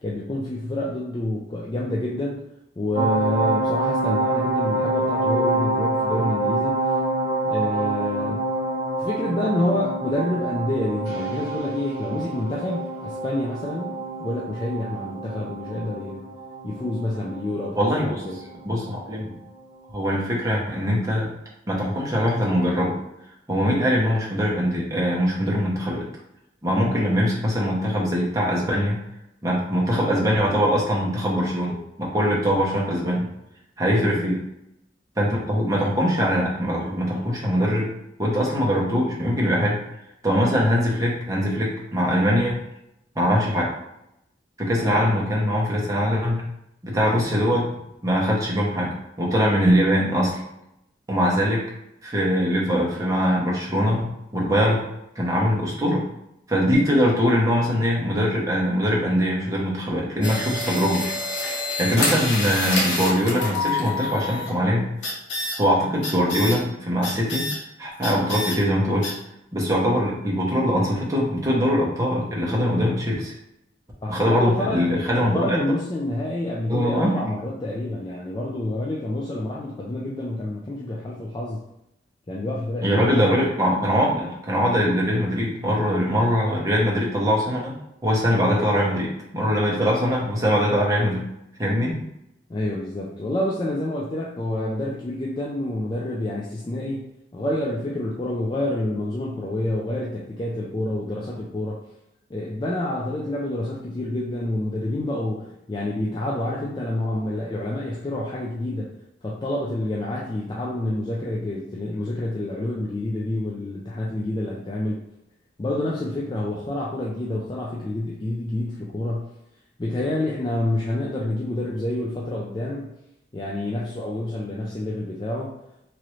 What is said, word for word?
كان بيكون في فرق ضده ق جامدة جدًا، وبصراحة استمتعنا جدًا باللعبة بتاعته هو ويورجن كلوب في الدوري الإنجليزي. آآ فكرة بقى إن هو مدرب أندية دي، يعني في ناس بتقول لك إيه، لو مسك منتخب أسبانيا مثلًا بيقول لك مش هينجح مع المنتخب ومش هيقدر ي يفوز مثلًا باليورو أو كأس والله العالم وكده. بُص، بُص هو هو الفكرة إن أنت ما تحكمش على واحد لمّا تجربه، هو مين قال إن هو مش مدرب أندية آآ مش مدرب منتخبات؟ ما ممكن لمّا يمسك مثلًا منتخب زي بتاع أسبانيا، ما منتخب أسبانيا يعتبر أصلًا منتخب برشلونة، ما كل بتوع برشلونة في أسبانيا، هيفرق في إيه؟ فأنت ما ت ما تحكمش على ما ما تحكمش على مدرب وأنت أصلًا ما جربتوش، يمكن يبقى حلو. طب مثلًا هانز فليك، هانز فليك مع ألمانيا ما عملش حاجة، في كأس العالم لمّا كان معاهم في كأس العالم بتاع روسيا دوّة ما خدش بيهم حاجة، وطلع من اليابان أصلًا، ومع ذلك في ليف في مع برشلونة والبايرن كان عامل أسطورة، فدي تقدر تقول إن هو مثلًا إيه مدرب أ مدرب أندية مش مدرب منتخبات، لإنك شُفت تجربة. لكن مثلًا جوارديولا ما مسكش منتخب عشان يحكم عليه، هو أعتقد جوارديولا في مع السيتي حقق بطولات كتير زي ما أنت قُلت، بس يعتبر البطولة اللي أنصفته بطولة دوري الأبطال اللي خدها من قدام تشيلسي، آه، خدها لأ برضه وخرج اللي خدها من قدام وخرج إنتر. نُص النهائي قبل كده آه. أربع مرات تقريبًا، يعني برضه الراجل كان بيوصل لمراحل متقدمة جدًا وكان ما كانش بيحالفه الحظ، كان بيقف لفرق يا راجل كبيرة. ده الراجل ما كان عقدة كان عقدة لريال مدريد، مرة مرة ريال مدريد طلعه سنة هو السنة اللي بعدها طلع ريال مدريد، مرة ريال مدريد طلعه سنة والسنة اللي بعدها طلع ريال مدريد، فاهمني؟ أيوه بالضبط. والله بُص أنا زي ما قُلت لك هو مدرب كبير جدًا ومدرب يعني استثنائي، غيّر الفكر الكروي وغيّر المنظومة الكروية وغيّر تكتيكات الكورة ودراسات الكورة. آه، اتبنى على طريقه اللعب دراسات كتير جدا والمدربين بقوا يعني بيتعبوا، عارف انت لما هم العلماء يخترعوا حاجه جديده فالطلبه الجامعات يتعبوا من المذاكره مذاكره العلوم الجديده دي والامتحانات الجديده اللي هتتعمل. برضه نفس الفكره، هو اخترع كوره جديده واخترع فكر جديد جديد جديد في الكوره. بيتهيألي احنا مش هنقدر نجيب مدرب زيه لفتره قدام يعني نفسه او يوصل لنفس الليفل بتاعه.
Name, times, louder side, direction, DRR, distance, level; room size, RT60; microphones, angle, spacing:
voice 1, 0.0-2.5 2.8-6.9 7.5-8.5 9.0-16.2 16.6-18.4 33.8-34.3 44.8-45.2 74.0-81.6 82.3-83.3 92.5-97.1 97.3-101.8 102.3-108.9 109.2-115.0 115.6-119.3 119.8-122.9 123.3-125.6, left 1 dB, 25° left, -4 dB, 0.3 m, -28 dB
sound 1, 2.9-18.5 18.8-19.0, right 2 dB, 70° left, 1.3 m, -26 dB
voice 2, 17.7-18.2 18.6-19.4 19.9-21.3 21.7-23.0 23.5-26.0 26.6-29.0 29.4-33.3 33.8-34.4 35.2-37.9 38.2-39.8 40.2-42.6 43.2-43.7 44.6-46.4 46.8-47.7 48.0-48.9 49.2-50.4 51.1-51.6 52.0-54.9 55.2-56.0 56.5-61.0 61.8-64.9 65.4-67.5 67.8-69.0 69.5-73.3 74.1-75.6 76.7-77.2 82.8-87.8 88.0-91.2 91.6-92.1, equal, 20° right, -3 dB, 0.7 m, -22 dB
sound 2, 60.2-64.5 65.0-65.6 66.0-66.6 67.0-67.6 68.0-68.6 69.0-69.1, left 2 dB, 85° left, 0.8 m, -27 dB
3.0 x 2.5 x 3.0 m, 0.83 s
head